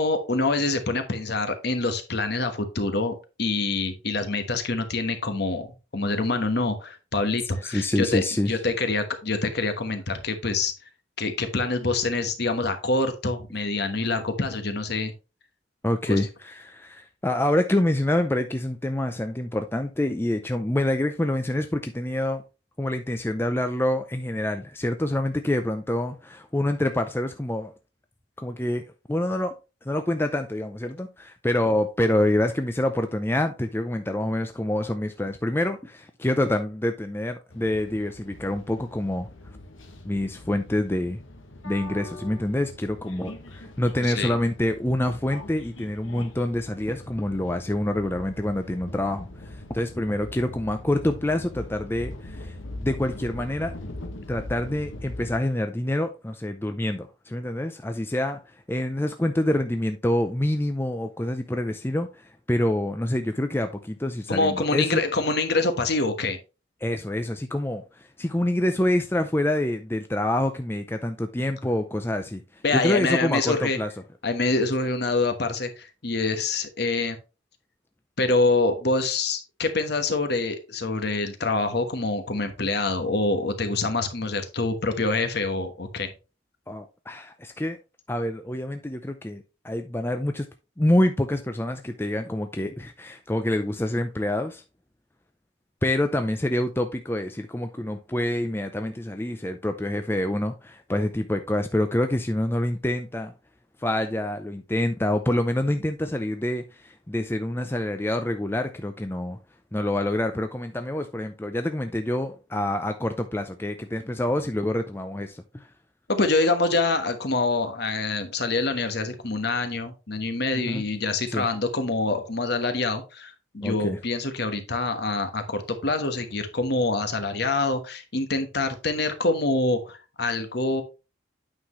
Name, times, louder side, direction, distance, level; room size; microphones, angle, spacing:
voice 1, 0.0-5.7 5.9-10.7 11.2-15.1 16.1-16.2 44.0-44.4 64.3-66.4 72.6-73.8 74.2-77.2 78.2-86.1 116.1-130.8, left 3 dB, 55° left, 1.2 m, -26 dB
voice 2, 7.6-8.6 15.8-22.4 22.8-27.7 28.4-28.8 29.1-29.5 29.8-39.3 40.0-41.2 41.6-53.7 54.3-65.0 66.8-73.9 86.7-87.8 88.1-90.5 90.8-94.6 95.8-103.3 103.8-109.4 109.7-115.7 120.5-120.8 121.3-121.5 123.6-124.0, left 1 dB, 10° left, 0.5 m, -26 dB
sound 1, 37.5-55.4, left 1 dB, 85° left, 1.4 m, -41 dB
8.8 x 5.7 x 3.1 m
head